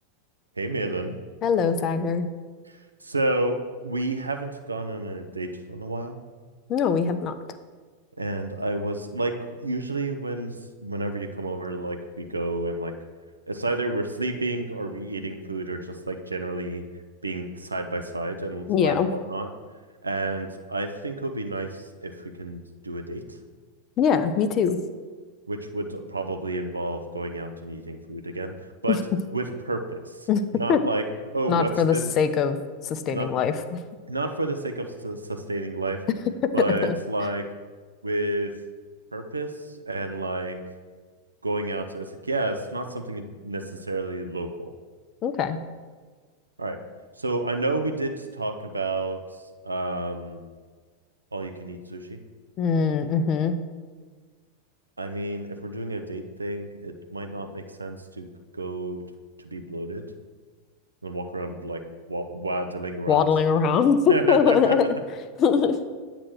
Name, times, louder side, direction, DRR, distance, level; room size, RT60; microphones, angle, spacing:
voice 1, 0.6-1.1 3.0-3.6 3.8-6.2 8.2-10.5 10.8-12.9 13.5-16.8 17.2-19.5 20.0-23.4 25.5-28.5 28.8-29.0 29.3-30.3 30.5-31.0 31.3-32.0 33.1-33.3 34.1-36.0 36.5-37.5 38.0-38.5 39.1-40.6 41.4-44.7 46.6-46.8 47.2-49.2 49.6-50.4 51.3-52.2 55.0-58.3 58.5-59.0 59.4-60.0 61.0-61.8 62.1-63.3 64.1-64.9, right 2 dB, 80° right, 6 dB, 0.6 m, -30 dB
voice 2, 1.4-2.3 6.7-7.3 18.7-19.1 24.0-24.8 28.9-29.0 30.3-30.4 30.7-30.8 31.5-32.6 32.8-33.8 36.8-37.0 45.2-45.6 52.6-53.6 63.1-64.9 65.4-65.8, left 6 dB, 35° left, 10 dB, 0.5 m, -22 dB
8.5 x 3.0 x 6.3 m, 1.5 s
figure-of-eight pair, 90°, 0 cm